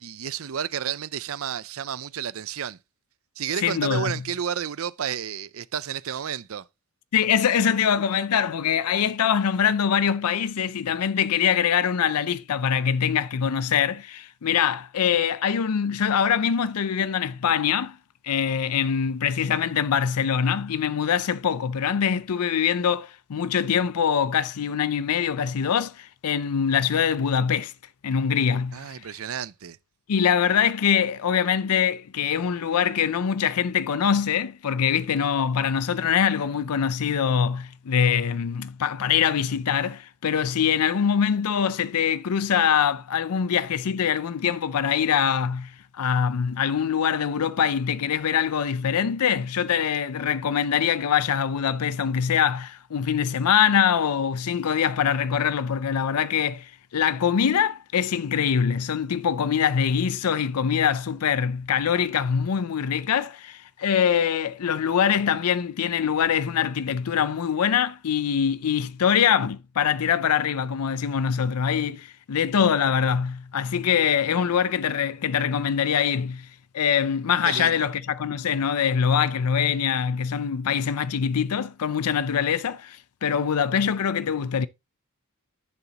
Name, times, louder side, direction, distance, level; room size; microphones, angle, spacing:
voice 1, 0.0-2.8 3.4-6.6 28.7-29.8 77.4-77.9, right 8 dB, 65° right, 0.5 m, -31 dB
voice 2, 3.6-4.1 7.1-18.0 18.2-27.7 28.0-29.0 30.1-76.5 76.7-84.7, left 8 dB, 90° left, 0.5 m, -23 dB
12.0 x 7.1 x 2.9 m
head